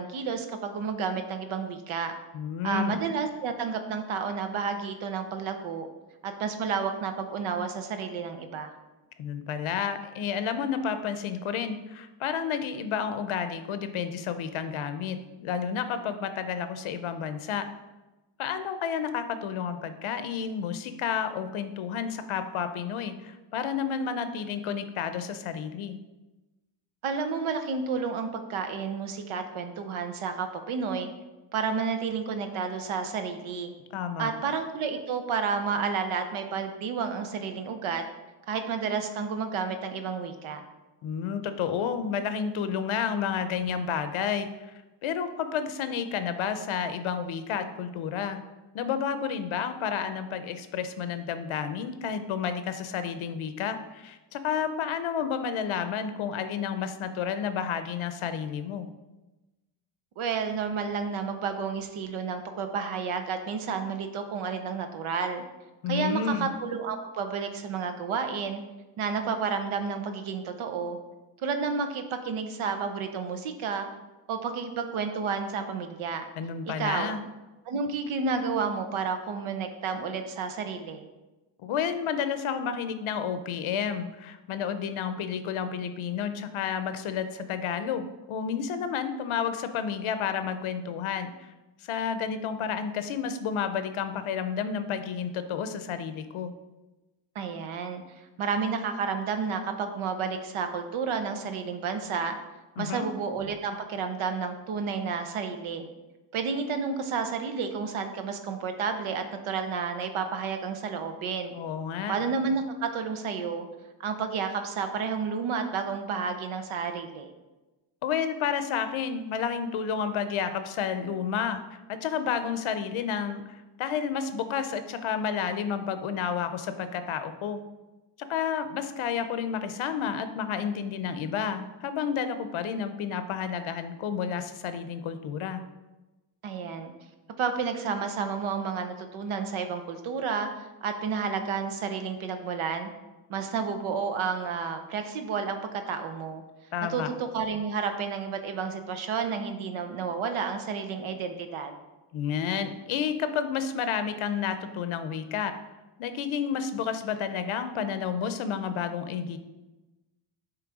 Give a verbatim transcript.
kilos kapag gumagamit ng ibang wika. Ah, Hmm, Madalas tinatanggap ng tao na bahagi ito ng paglago at mas malawak na pag-unawa sa sarili ng iba. ganun pala. Eh, alam mo, napapansin ko rin, parang nag-iiba ang ugali ko depende sa wikang gamit, lalo na kapag matagal ako sa ibang bansa. Paano kaya nakakatulong ang pagkain, musika o kwentuhan sa kapwa Pinoy para naman manatiling konektado sa sarili? Alam mo malaking tulong ang pagkain, musika at kwentuhan sa kapwa Pinoy para manatiling konektado sa sarili. At Tama. parang tulay ito para maalala at may pagdiwang ang sariling ugat kahit madalas kang gumagamit ng ibang wika. Hmm, totoo. Malaking tulong nga ang mga ganyang bagay. Pero kapag sanay ka na ba sa ibang wika at kultura, nababago rin ba ang paraan ng pag-express mo ng damdamin kahit bumalik ka sa sariling wika? Tsaka paano mo ba malalaman kung alin ang mas natural na bahagi ng sarili mo? Well, normal lang na magbago ang estilo ng pagbabahayag at minsan malito kung alin ang natural. Kaya Hmm. makakatulong ang pagbabalik sa mga gawain na nagpaparamdam ng pagiging totoo, tulad ng makipakinig sa paboritong musika o pakikipagkwentuhan sa pamilya. Ganun pala. Ikaw, anong ginagawa mo para kumonekta ulit sa sarili? Well, madalas ako makinig ng O P M, manood din ng pelikulang Pilipino, tsaka magsulat sa Tagalog. O minsan naman, tumawag sa pamilya para magkwentuhan. Sa ganitong paraan kasi mas bumabalik ang pakiramdam ng pagiging totoo sa sarili ko. Ayan. Maraming nakakaramdam na kapag bumabalik sa kultura ng sariling bansa, mas Mhm. nabubuo ulit ang pakiramdam ng tunay na sarili. Pwedeng itanong ka sa sarili kung saan ka mas komportable at natural na naipapahayag ang saloobin. Oo nga. Paano naman nakakatulong sa iyo ang pagyakap sa parehong luma at bagong bahagi ng sarili? Well, para sa akin, malaking tulong ang pagyakap sa luma at saka bagong sarili ng dahil mas bukas at saka malalim ang pag-unawa ko sa pagkatao ko. Tsaka mas kaya ko rin makisama at makaintindi ng iba habang dala ko pa rin ang pinapahalagahan ko mula sa sariling kultura. Ayan. Kapag pinagsama-sama mo ang mga natutunan sa ibang kultura at pinahalagan sa sariling pinagmulan, mas nabubuo ang ah, flexible ang pagkatao mo. Natututo Tama. ka ring harapin ang iba't ibang sitwasyon nang hindi na nawawala ang sariling identidad. Yan. Eh kapag mas marami kang natutunang wika, nagiging mas bukas ba talaga ang pananaw mo sa mga bagong edit?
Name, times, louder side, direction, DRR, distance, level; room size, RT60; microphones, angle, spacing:
voice 1, 0.0-2.1 2.6-5.9 6.2-8.8 27.0-31.1 31.5-33.7 34.2-38.0 38.5-40.6 60.2-65.4 65.9-68.6 69.0-71.0 71.4-73.9 74.3-76.3 76.6-77.1 77.7-81.0 97.3-98.0 98.4-102.3 102.8-105.9 106.3-111.5 112.1-113.7 114.0-117.3 136.4-136.9 137.4-142.9 143.3-145.6 145.9-146.4 146.9-151.7, right 5 dB, 85° right, 7 dB, 0.8 m, -31 dB
voice 2, 2.3-3.0 9.2-17.7 18.4-26.0 33.9-34.3 41.0-44.5 45.0-48.4 48.7-58.9 65.8-66.5 76.4-77.2 81.6-91.5 91.8-96.5 102.8-103.1 111.5-112.1 118.0-127.6 128.3-135.6 146.7-147.1 152.1-155.5 156.0-159.4, left 7 dB, 85° left, 10 dB, 0.7 m, -31 dB
7.7 x 3.2 x 4.8 m, 1.1 s
cardioid pair, 95°, 47 cm